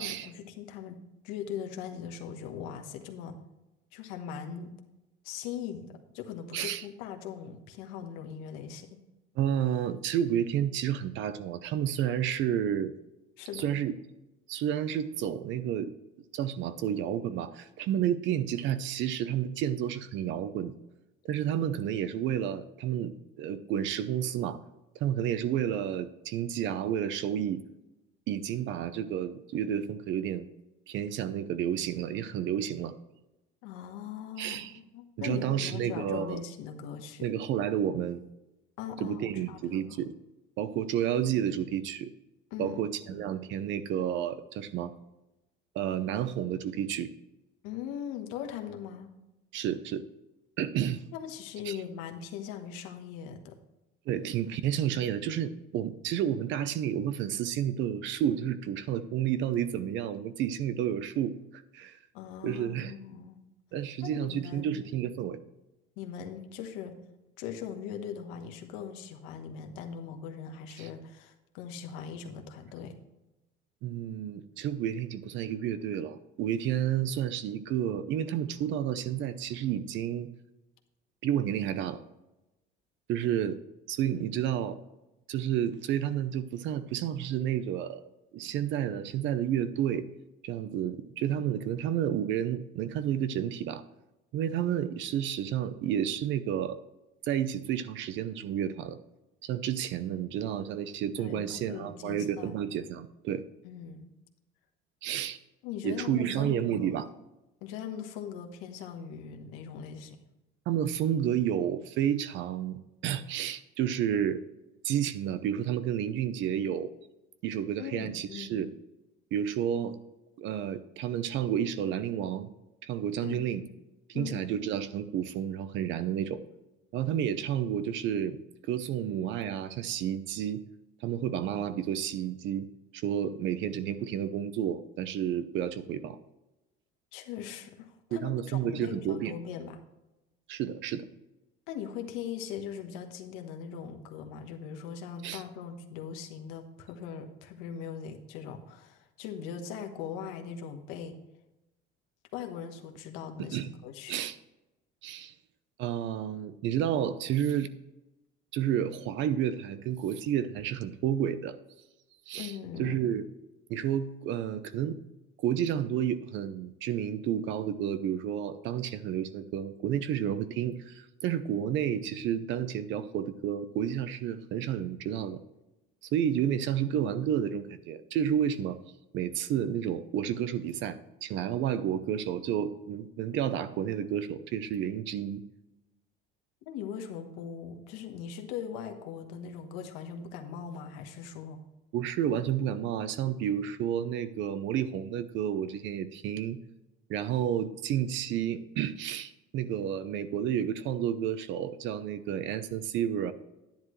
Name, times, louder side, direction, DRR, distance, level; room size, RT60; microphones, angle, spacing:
voice 1, 0.0-3.4 3.9-4.8 5.2-9.0 13.4-13.7 33.6-37.3 38.8-40.0 42.5-43.3 47.6-49.1 51.1-53.6 62.1-63.4 64.0-64.9 66.0-67.0 67.4-73.0 101.2-102.6 103.6-104.1 105.6-106.9 107.6-110.2 117.8-118.6 123.2-123.7 124.1-124.4 137.1-139.8 141.7-151.2 152.3-154.2 162.4-163.0 186.7-191.6, left 8 dB, 90° left, 4 dB, 1.3 m, -40 dB
voice 2, 6.5-6.8 9.4-12.9 13.5-13.9 14.5-15.9 16.3-20.7 21.2-24.6 25.0-27.6 28.3-30.5 30.9-32.9 34.4-34.7 35.2-36.4 37.2-38.2 39.0-40.1 40.6-42.1 42.6-44.9 45.7-47.1 49.5-50.0 50.6-51.0 51.7-51.8 54.1-61.4 61.7-62.0 62.4-62.9 63.7-65.4 70.8-70.9 73.8-80.3 81.2-82.0 83.1-83.6 83.9-84.8 85.3-88.0 88.3-90.1 90.4-93.8 94.3-96.8 97.2-99.0 99.4-103.4 105.0-105.4 105.8-107.1 110.7-114.4 114.8-116.9 117.4-118.7 119.3-120.0 120.4-122.5 122.8-123.6 124.1-126.4 126.9-128.4 128.7-130.6 131.0-132.7 132.9-136.2 138.1-139.3 140.5-141.1 145.2-145.4 153.4-153.7 154.1-154.4 155.0-155.3 155.8-157.7 158.5-161.6 162.3-162.5 162.8-163.2 163.7-165.0 165.4-175.4 176.1-178.8 179.1-185.4 191.9-196.6 197.1-203.3, right 10 dB, 65° right, 13 dB, 0.7 m, -31 dB
10.5 x 9.8 x 3.1 m, 0.97 s
cardioid pair, 125°, 21 cm